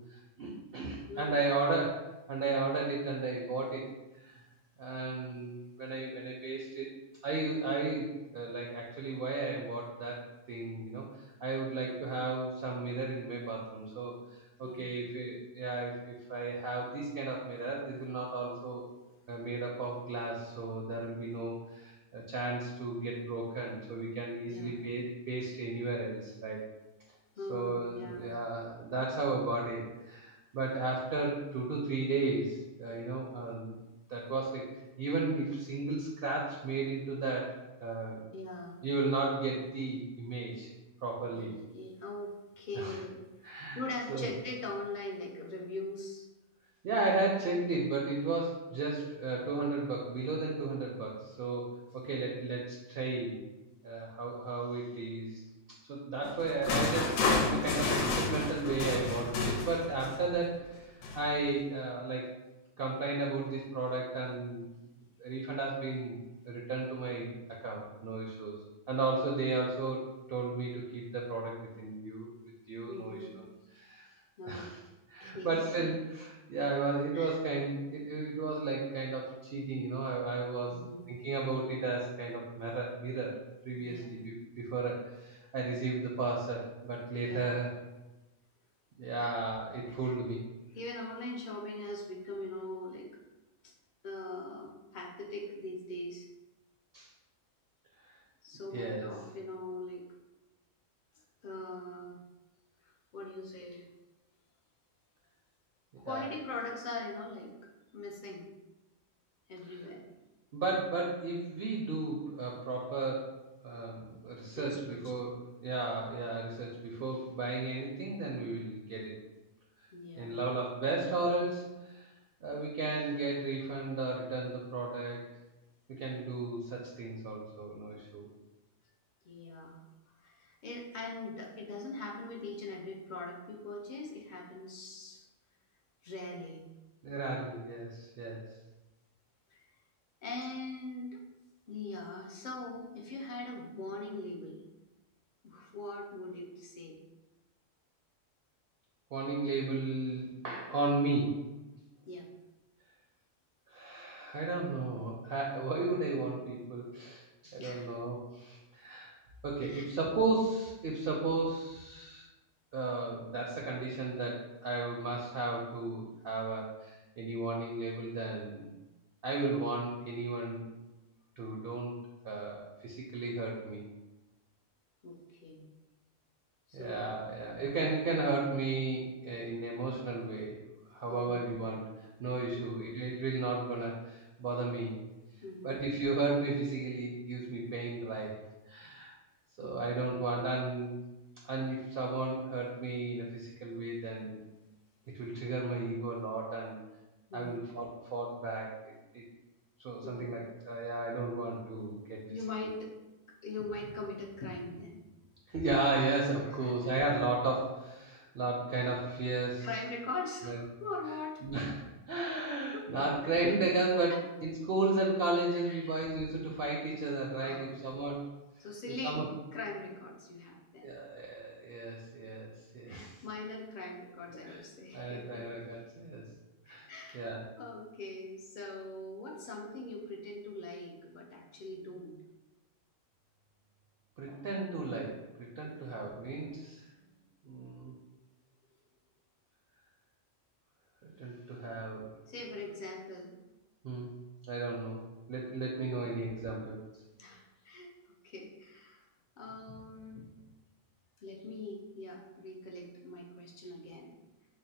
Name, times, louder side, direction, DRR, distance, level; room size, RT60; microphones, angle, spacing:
voice 1, 0.4-3.9 4.1-4.4 4.8-6.9 7.2-14.2 14.6-18.8 19.3-26.6 27.5-33.8 34.1-38.2 38.8-40.7 41.0-41.5 42.7-43.0 43.4-43.8 44.1-44.3 46.8-53.4 53.8-55.4 55.9-60.9 61.1-62.3 62.8-64.7 65.2-67.3 67.6-68.5 68.9-72.3 72.7-73.2 73.7-74.1 74.4-74.8 75.1-80.8 81.1-83.4 83.6-87.7 89.0-90.4 96.9-97.1 98.7-99.1 106.0-106.3 110.5-113.4 113.6-119.2 120.2-122.1 122.4-125.2 125.9-128.3 137.0-138.5 149.1-151.4 153.7-159.2 159.4-162.3 162.7-168.7 169.2-170.6 171.4-171.9 172.2-173.8 176.7-180.6 180.9-181.9 182.2-184.9 185.6-188.3 188.7-189.1 189.6-190.9 191.4-194.4 195.1-196.8 197.3-199.2 199.8-202.2 202.6-202.7 205.5-209.7 210.4-210.6 211.4-218.2 219.0-219.3 220.8-223.2 224.4-224.6 224.9-226.2 226.7-226.9 227.1-227.4 234.2-236.8 237.4-237.9 241.0-242.1 243.8-244.1 244.5-245.0 245.3-246.8, right 3 dB, 60° right, -2 dB, 0.6 m, -34 dB
voice 2, 24.5-24.8 27.4-28.3 38.3-38.8 41.4-46.3 60.2-60.4 72.9-73.3 74.4-74.7 75.2-75.9 77.1-77.4 80.7-81.1 83.7-84.1 87.1-87.6 89.2-89.3 90.0-90.2 90.7-93.1 93.6-93.7 94.0-96.3 98.4-100.1 101.4-102.2 102.8-103.9 106.0-108.5 109.5-110.0 114.6-115.0 119.9-120.4 129.3-129.8 130.2-135.3 136.0-136.6 139.5-139.6 140.2-141.2 141.7-144.6 145.4-147.0 152.1-152.3 157.6-157.9 159.6-159.8 175.0-175.6 176.7-177.3 181.1-181.4 182.5-182.7 185.4-185.8 189.6-189.8 197.3-197.6 200.0-200.3 202.3-202.9 203.4-205.0 206.6-206.8 209.6-211.4 212.7-212.9 214.1-214.2 215.7-215.9 217.4-217.7 218.6-219.2 219.5-220.9 222.9-225.4 226.7-232.1 235.6-236.0 242.3-243.3 245.9-246.0 247.2-248.0 248.2-249.0 249.4-250.3 251.2-254.2, left 2 dB, 65° left, 0 dB, 0.4 m, -42 dB
sound 1, 56.2-60.3 61.0-61.2, left 3 dB, 90° left, 1.0 m, -31 dB
3.3 x 2.0 x 4.0 m, 1.0 s
omnidirectional pair, 1.4 m